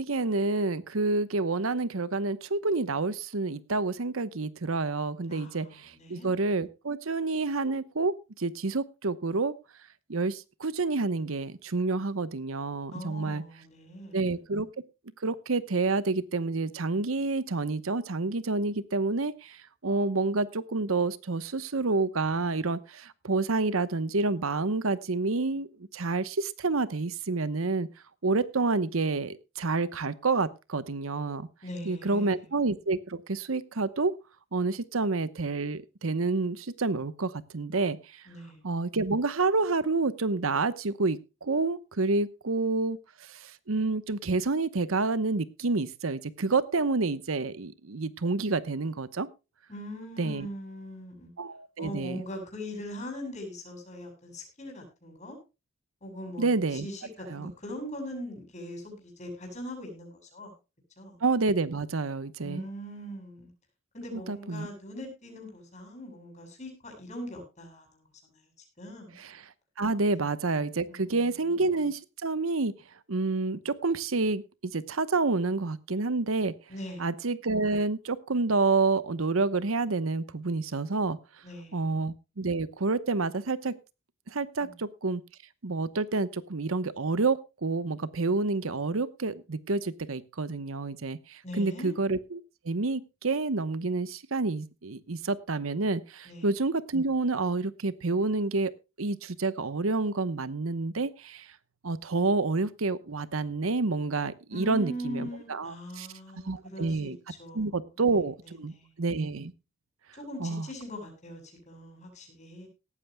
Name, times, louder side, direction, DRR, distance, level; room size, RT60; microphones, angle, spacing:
voice 1, 0.0-9.5 10.1-13.4 14.1-14.7 15.2-25.7 25.9-27.9 28.2-31.5 31.9-34.2 34.5-38.0 38.6-43.0 43.3-49.3 50.2-50.5 51.4-52.2 56.4-56.9 57.3-57.5 61.2-62.6 64.1-64.7 69.2-69.3 69.8-72.7 73.1-76.5 77.0-81.2 81.7-83.7 84.3-85.2 85.6-101.5 101.8-106.1 106.4-107.2 107.5-108.7 109.0-109.5 110.4-110.7, right 3 dB, 80° right, 16 dB, 0.9 m, -28 dB
voice 2, 5.3-6.3 12.9-14.4 31.6-32.5 38.3-38.6 49.7-51.3 51.8-55.4 56.0-60.5 61.0-61.2 62.4-63.5 63.9-68.5 68.8-69.2 70.1-70.2 70.9-71.5 76.7-77.1 81.4-82.0 84.6-84.7 91.4-91.9 96.2-96.5 104.5-107.8 108.4-109.0 110.2-112.7, equal, 35° left, 3 dB, 7.5 m, -41 dB
18.5 x 14.5 x 2.2 m, 0.28 s
head